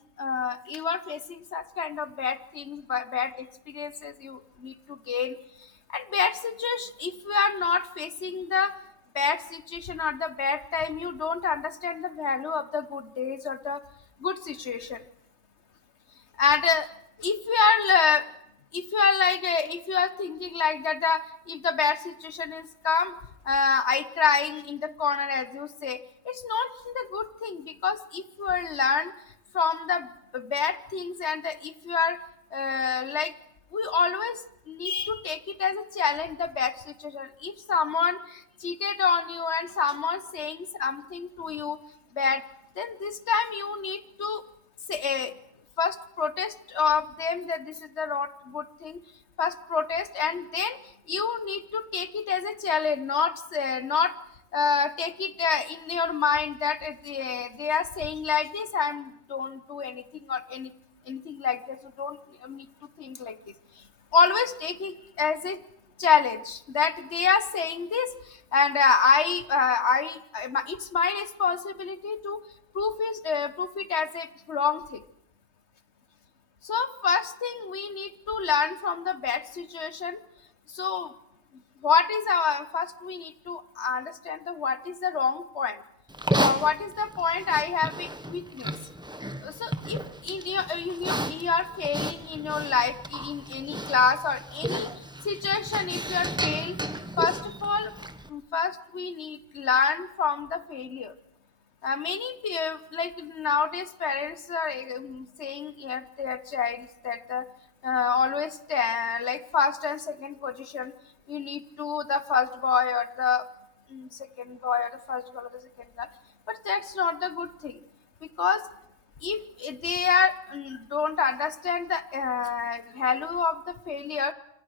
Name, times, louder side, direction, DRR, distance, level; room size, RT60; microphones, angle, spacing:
voice 1, 0.2-8.7 9.1-13.8 14.2-15.0 16.4-16.9 17.2-18.2 18.7-23.1 23.4-26.0 26.2-29.1 29.5-32.2 32.5-33.3 33.7-41.8 42.1-42.4 42.8-44.4 44.9-45.3 45.8-49.0 49.4-50.8 51.1-54.1 54.5-60.7 61.1-62.7 63.0-63.4 64.1-65.6 66.0-72.4 72.7-75.0 76.6-80.2 80.7-81.1 81.8-85.8 86.3-88.7 89.4-96.8 97.2-97.9 98.3-101.1 101.8-107.5 107.8-110.9 111.3-113.4 113.9-115.6 116.0-116.1 116.5-117.8 118.4-118.7 119.2-124.3, left 6 dB, 60° left, 14 dB, 1.5 m, -27 dB
Livestock farm animals working animals, 86.1-98.3, right 1 dB, 5° right, 1.1 m, -33 dB
26.5 x 26.5 x 6.4 m, 0.77 s
omnidirectional pair, 1.3 m